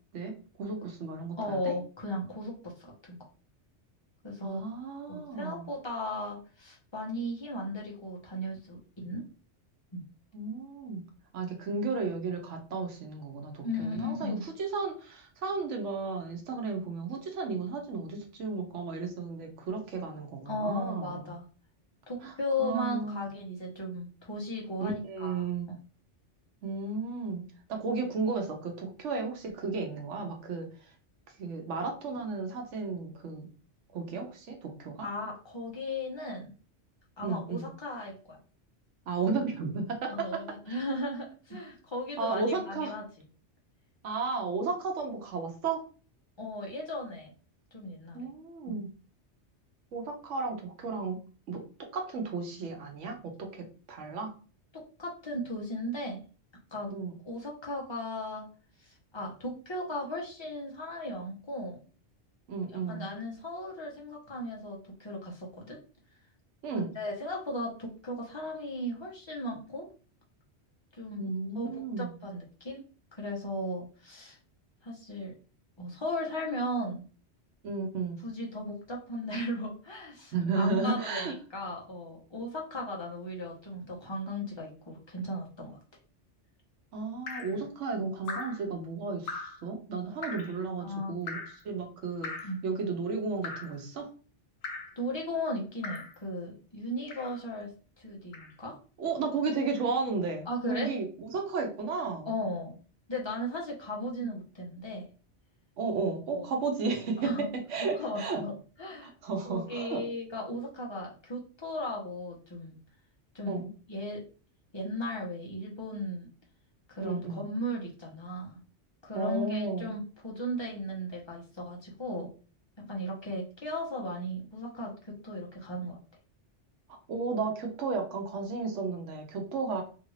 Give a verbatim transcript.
네? 고속버스 뭐 이런 거 타야 돼? 어, 그냥 고속버스 같은 거. 그래서 아. 생각보다 많이 힘 안 들이고 다닐 수 있는? 음. 아, 이게 근교로 여기를 갔다 올 수 있는 거구나, 도쿄는. 음. 항상 이 후지산 사람들 막 인스타그램에 보면 후지산 이거 사진 어디서 찍은 걸까 막 이랬었는데 그렇게 가는 거구나. 어, 맞아. 도쿄만 아. 가긴 이제 좀 도시고 하니까. 음. 어. 음. 나 거기 궁금했어. 그 도쿄에 혹시 그게 있는 거야? 막 그, 그 마라톤 하는 사진 그, 거기에 혹시? 도쿄가? 아, 거기는 아마 음, 음. 오사카일 거야. 아, 오사카구나. 거기도 아, 많이 오사카. 가긴 하지. 아, 오사카도 한번 가봤어? 어, 예전에 좀 옛날에. 음. 오사카랑 도쿄랑 뭐 똑같은 도시 아니야? 어떻게 달라? 똑같은 도시인데 약간 음. 오사카가 아, 도쿄가 훨씬 사람이 많고 음, 약간 음. 나는 서울을 생각하면서 도쿄를 갔었거든? 음. 근데 생각보다 도쿄가 사람이 훨씬 많고 좀 더 음. 복잡한 느낌? 그래서 사실 어, 서울 살면 음, 음. 굳이 더 복잡한 데로 안 가도 되니까 어, 오사카가 나는 오히려 좀 더 관광지가 있고 괜찮았던 것 같아. 아, 오사카에도 관광지가 뭐가 있어? 난 하나도 몰라가지고 혹시 막 그 여기도 놀이공원 같은 거 있어? 놀이공원 있긴 해. 그 유니버셜 스튜디오인가? 어, 나 거기 되게 좋아하는데. 아, 그래? 거기 오사카에 있구나. 어. 근데 나는 사실 가보지는 못했는데 어, 어, 어, 가보지. 못 가봤어. 어, 거기가 오사카가 교토라고 좀 좀 어. 예, 옛날 왜 일본 그런 음, 음. 건물 있잖아. 그런 게 어. 좀 보존돼 있는 데가 있어가지고 약간 이렇게 끼어서 많이 오사카, 교토 이렇게 가는 것 같아. 어, 나 교토 약간 관심 있었는데 교토가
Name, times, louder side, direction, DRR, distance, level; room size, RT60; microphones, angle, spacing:
voice 1, 0.1-1.7 4.4-5.7 10.3-11.0 11.3-21.3 22.2-22.3 22.6-23.3 24.8-25.7 26.6-27.4 27.7-30.7 31.4-33.5 33.9-35.1 37.2-37.7 39.1-40.4 40.7-40.8 42.2-42.9 44.0-45.8 48.1-48.9 49.9-51.2 51.5-51.6 51.9-54.3 56.9-57.1 62.5-63.0 66.6-66.9 71.2-72.1 77.6-78.2 80.3-81.3 86.9-91.4 91.6-92.3 92.6-94.1 99.0-102.3 104.2-104.3 105.8-108.4 109.0-110.0 113.5-113.7 117.0-117.4 119.1-119.9 127.1-129.8, right 4 dB, 90° right, 3 dB, 1.1 m, -33 dB
voice 2, 1.4-3.3 4.2-4.6 5.1-9.2 9.9-10.0 13.6-14.5 20.5-21.4 22.1-25.4 35.0-36.5 37.2-38.4 40.1-43.0 46.4-47.3 47.7-48.2 48.7-48.8 54.7-56.2 56.7-56.9 57.2-58.5 59.1-61.8 62.7-65.8 66.9-69.9 70.9-71.3 71.5-71.7 72.0-74.4 74.8-75.3 75.8-77.0 78.2-85.8 87.5-87.6 90.8-91.2 92.4-92.6 95.0-97.7 98.0-98.8 100.5-100.9 102.2-102.8 103.1-105.1 106.3-106.5 107.2-107.5 108.0-109.1 109.4-112.7 113.3-113.6 113.9-114.2 114.7-116.3 116.9-118.6 119.0-122.3 122.8-126.0, left 1 dB, 25° left, -2 dB, 0.9 m, -36 dB
Drip, 87.3-87.6 88.3-88.6 89.3-89.6 90.2-90.5 91.3-91.6 92.2-92.6 93.4-93.8 94.6-95.0 95.8-96.2 97.1-97.4 98.3-98.5, left 3 dB, 80° left, 0.9 m, -39 dB
3.1 x 2.5 x 3.2 m, 0.38 s
omnidirectional pair, 1.2 m